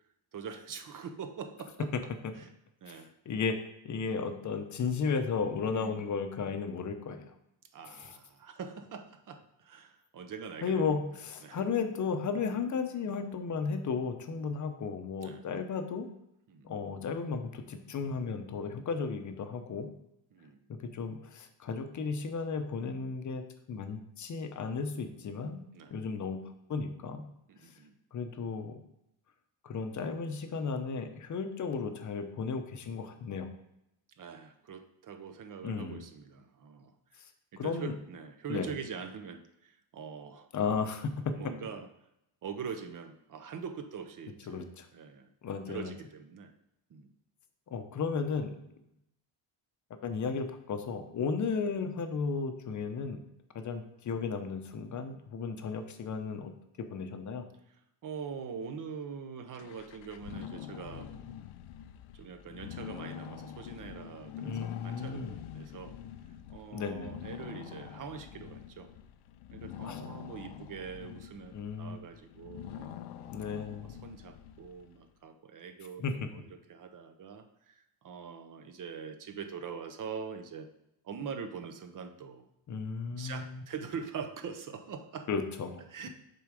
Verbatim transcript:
더 잘해 주고. 네. 이게 이게 어떤 진심에서 우러나오는 걸 그 아이는 모를 거예요. 아. 언젠간 알게 아니 될 뭐 겁니다. 네. 하루에 또 하루에 한 가지 활동만 해도 충분하고 뭐 네. 짧아도 음. 어 짧은 만큼 또 집중하면 더 효과적이기도 하고 음. 이렇게 좀 가족끼리 시간을 보내는 게 참 많지 않을 수 있지만 네. 요즘 너무 바쁘니까 음음음. 그래도 그런 짧은 시간 안에 효율적으로 잘 보내고 계신 것 같네요. 예. 그렇다고 생각을 하고 음. 있습니다. 어 일단 효 그럼 네 네. 효율적이지 않으면 어 아. 뭔가 어그러지면 아 한도 끝도 없이 그쵸, 좀 그렇죠. 예 맞아요, 늘어지기 맞아요. 때문에 음. 어 그러면은 약간 이야기를 바꿔서 오늘 하루 중에는 가장 기억에 남는 순간 혹은 저녁 시간은 어떻게 보내셨나요? 어 오늘 하루 같은 경우에는 이제 제가 좀 약간 연차가 많이 남아서 소진해라 그래서 안차를 음. 내서 어 네네. 애를 이제 하원시키러 갔죠. 그러니까 어 뭐 이쁘게 웃으면서 나와 음. 가지고 어 네. 손잡고 막 가고 애교를 뭐 이렇게 하다가 어 이제 집에 돌아와서 이제 엄마를 보는 순간 또 싹 음. 태도를 바꿔서 그렇죠.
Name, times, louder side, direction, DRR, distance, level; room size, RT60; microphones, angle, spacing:
voice 1, 0.3-1.9 2.4-2.5 2.8-3.1 5.7-6.1 7.7-10.8 11.4-11.7 12.4-12.5 15.2-15.5 16.5-16.7 20.3-20.6 25.7-26.0 27.5-27.9 34.2-36.9 37.5-40.5 41.3-41.9 42.4-44.6 44.9-45.3 45.6-46.5 46.9-47.1 58.0-61.4 62.1-66.0 66.5-68.9 69.5-73.0 73.7-76.0 76.3-80.7 81.0-82.5 83.2-85.3 85.9-86.1, right 6 dB, 40° right, 7 dB, 0.7 m, -43 dB
voice 2, 2.9-3.6 3.8-7.2 7.9-8.1 10.6-16.1 16.6-19.9 20.7-25.7 25.9-26.4 26.7-27.3 28.1-28.8 29.6-33.5 35.6-36.0 37.6-38.0 38.5-38.7 40.5-41.1 44.5-44.9 45.4-45.9 47.7-48.6 50.0-53.2 53.5-57.4 64.4-65.4 66.7-67.1 69.8-70.0 71.5-72.0 73.3-73.9 76.0-76.3 82.7-83.6 85.3-85.8, left 5 dB, 35° left, 7 dB, 0.7 m, -34 dB
sound 1, 59.6-75.0, left 10 dB, 75° left, 0.6 m, -46 dB
6.9 x 3.8 x 4.8 m, 0.83 s
cardioid pair, 130°, 49 cm